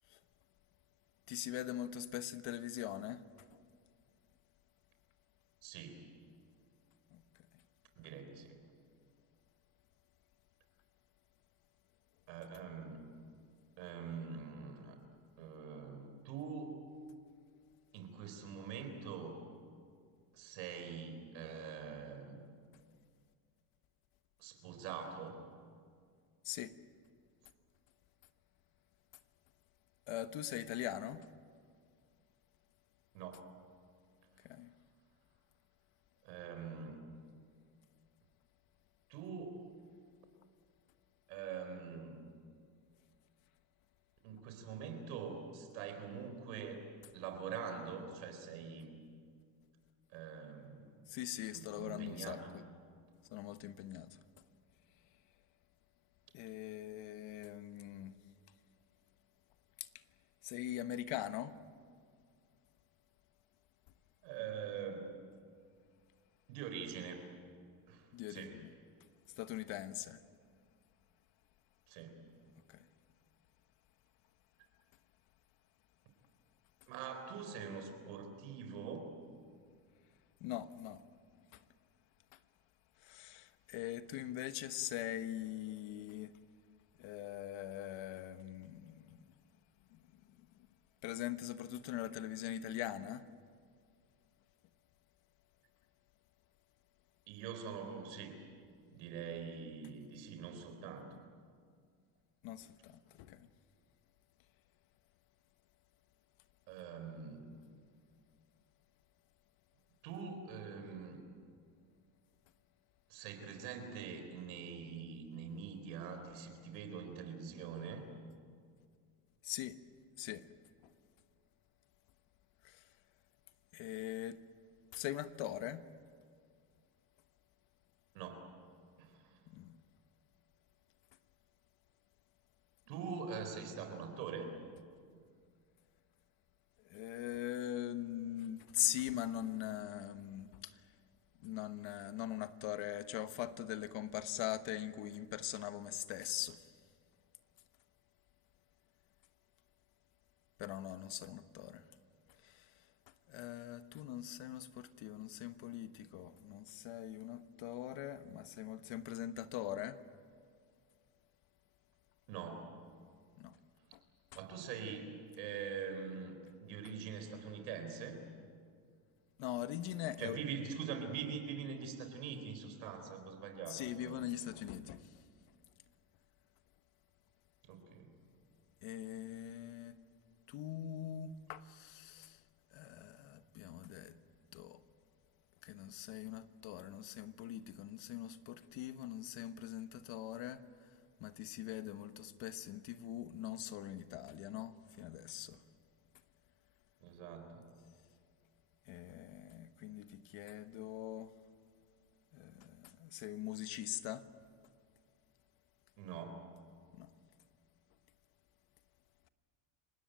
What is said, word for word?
Ti si vede molto spesso in televisione? Sì, Ok. direi di sì. Eh, ehm, ehm, eh, tu in questo momento sei eh, sposato? Sì. Eh, tu sei italiano? No. Ok. Ehm, tu ehm, in questo momento stai comunque lavorando, cioè sei ehm, Sì, sì, sto lavorando un impegnato? sacco. Sono molto impegnato. Ehm, Sei americano? Eh, di origine. Di origine. Sì, Statunitense. sì. Ok. Ma tu sei uno sportivo? No, no. E tu invece sei ehm, presente soprattutto nella televisione italiana? Io sono, sì, direi di sì, non soltanto. Non soltanto, ok. Ehm, tu ehm, sei presente nei, nei media, ti, si- ti vedo in televisione. Sì, sì. E sei un attore? No. Tu eh, sei stato un attore? Ehm, sì, ma non, ehm, non, eh, non un attore, cioè ho fatto delle comparsate in cui impersonavo me stesso, però no, non sono un attore. Eh, tu non sei uno sportivo, non sei un politico, non sei un attore, ma sei, mol- sei un presentatore? No. No. Ma tu sei ehm, di origine statunitense? No, origine è... Cioè vivi, scusami, vivi, vivi negli Stati Uniti in sostanza, ho Sì, vivo sbagliato? negli Stati Uniti. Ok. E tu eh, abbiamo detto che non sei un attore, non sei un politico, non sei uno sportivo, non sei un presentatore, ma ti si vede molto spesso in T V, non solo in Italia, no? Fino adesso. Esatto. E quindi ti chiedo, eh, sei un musicista? No. No.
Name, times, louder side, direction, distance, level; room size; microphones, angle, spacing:
voice 1, 1.3-3.2 7.1-7.2 26.4-26.7 30.1-31.3 34.4-34.7 51.1-52.6 53.3-54.2 56.3-58.2 59.8-59.9 60.4-61.6 68.1-68.7 69.4-70.2 72.7-72.9 80.4-81.0 81.5-81.6 82.3-82.4 83.0-86.3 87.0-89.2 89.9-90.7 91.0-93.2 102.4-103.5 119.4-119.8 120.2-120.5 120.8-120.9 122.6-122.9 123.7-124.4 124.9-125.9 129.5-129.8 136.8-140.8 141.4-146.6 150.6-151.9 152.4-160.0 163.4-163.6 163.9-164.0 169.4-170.4 173.7-175.2 178.8-180.0 180.5-182.4 182.7-184.2 184.5-184.8 185.6-190.6 191.2-195.6 198.8-201.3 202.3-204.2 206.9-207.1, left 13 dB, 65° left, 1.4 m, -42 dB
voice 2, 5.6-6.0 8.0-8.6 12.3-13.1 13.8-15.0 15.4-16.8 17.9-19.4 20.3-22.5 24.4-25.4 33.1-33.4 36.2-37.0 39.1-39.7 41.3-42.2 44.2-46.8 47.1-48.9 50.1-51.1 51.5-52.5 64.2-65.1 66.5-67.3 67.9-68.6 71.9-72.2 76.9-79.1 97.3-98.4 98.9-101.1 106.7-107.5 110.0-111.2 113.1-118.1 128.1-128.5 129.0-129.4 132.9-134.5 162.3-162.7 164.3-168.2 170.2-174.3 177.6-178.1 197.0-197.7 206.0-206.4, right 6 dB, 90° right, 4.1 m, -44 dB
30.0 x 18.0 x 9.2 m
supercardioid pair, 105°, 50 cm